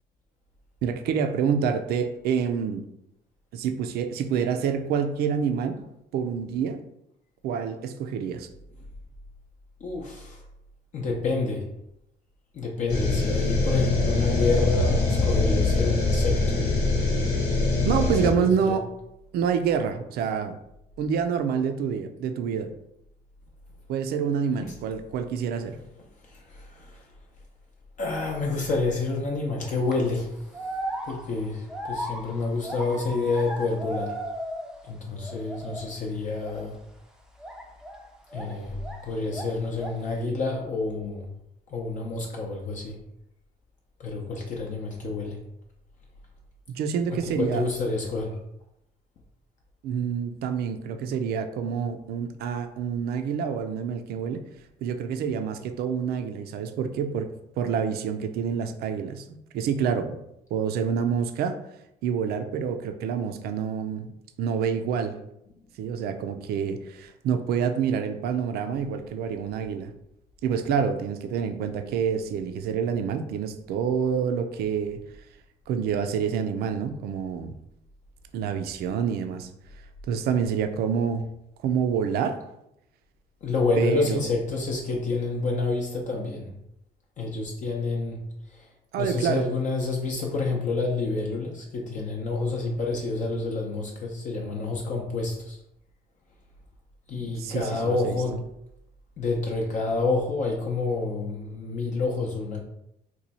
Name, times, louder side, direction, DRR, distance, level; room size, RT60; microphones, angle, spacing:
voice 1, 0.8-2.8 3.5-5.8 6.1-6.8 7.4-8.5 17.8-18.9 19.3-20.5 21.0-22.7 23.9-25.8 46.7-47.6 49.8-54.4 54.8-57.3 57.6-59.2 59.5-60.2 60.5-61.6 62.0-65.2 65.8-69.9 70.4-75.0 75.7-77.6 78.3-79.5 80.1-81.3 81.6-82.4 83.8-84.2 88.9-89.5 97.1-98.2, right 7 dB, 70° right, 8 dB, 0.4 m, -27 dB
voice 2, 9.8-10.4 10.9-11.7 12.5-16.6 18.0-18.1 18.3-18.7 24.6-24.8 26.2-27.1 28.0-30.7 31.0-34.2 34.9-36.8 38.3-41.3 41.7-43.0 44.0-45.4 47.1-48.4 83.4-86.5 87.2-88.7 89.0-95.6 97.1-98.5 99.2-102.6, left 3 dB, 45° left, 0 dB, 0.6 m, -28 dB
sound 1, 12.9-18.3, left 3 dB, 80° left, 1.0 m, -23 dB
sound 2, 29.6-29.9 30.5-34.9 35.2-35.9 36.4-36.6 37.4-39.1 39.3-40.1, equal, 5° right, 0.4 m, -36 dB
3.0 x 2.3 x 4.0 m, 0.81 s
cardioid pair, 110°, 17 cm